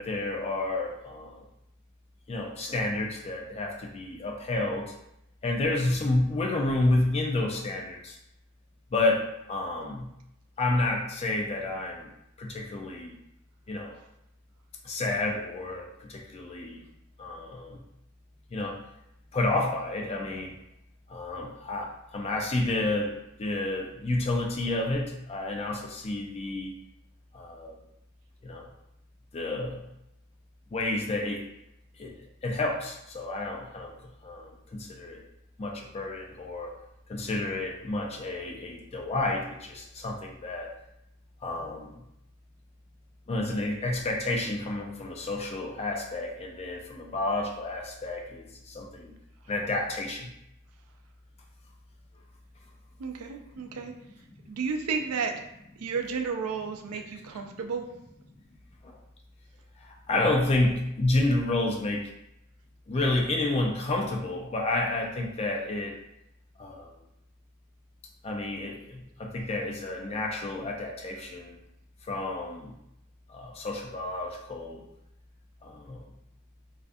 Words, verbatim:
There are, um, you know, standards that have to be upheld, and there's some wiggle room within those standards. But um, I'm not saying that I'm particularly, you know, sad or particularly, um, you know, put off by it. I mean, um, I, I mean, I see the the utility of it, uh, and I also see the, uh, you know, the ways that it it, it helps. So I don't, I don't um, consider it much a burden or consider it much a, a delight. It's just something that um, well, it's an expectation coming from the social aspect, and then from the biological aspect, it's something an adaptation. Okay, okay. Do you think that your gender roles make you comfortable? I don't think gender roles make really anyone comfortable, but I, I think that it. Uh, I mean, it, I think that is a natural adaptation from uh, social biological um,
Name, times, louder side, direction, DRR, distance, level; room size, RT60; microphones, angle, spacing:
voice 1, 0.0-1.4 2.3-4.9 5.4-8.2 8.9-10.1 10.6-12.1 12.4-13.2 13.7-14.0 14.8-16.8 17.2-17.8 18.5-18.8 19.3-20.5 21.1-23.1 23.4-26.7 27.3-27.8 28.4-28.6 29.3-29.8 30.7-31.4 32.0-32.1 32.4-33.9 34.2-35.2 35.6-36.7 37.1-40.7 41.4-42.0 43.3-49.1 49.5-50.3 57.1-57.2 58.8-59.0 60.1-62.1 62.9-66.0 66.6-66.9 68.2-71.6 72.1-72.7 73.3-74.8 75.6-76.0, left 2 dB, 30° left, 1 dB, 0.3 m, -30 dB
voice 2, 53.0-53.9 54.5-55.3 55.8-57.8, right 5 dB, 90° right, 5 dB, 0.4 m, -32 dB
2.4 x 2.3 x 2.5 m, 0.83 s
head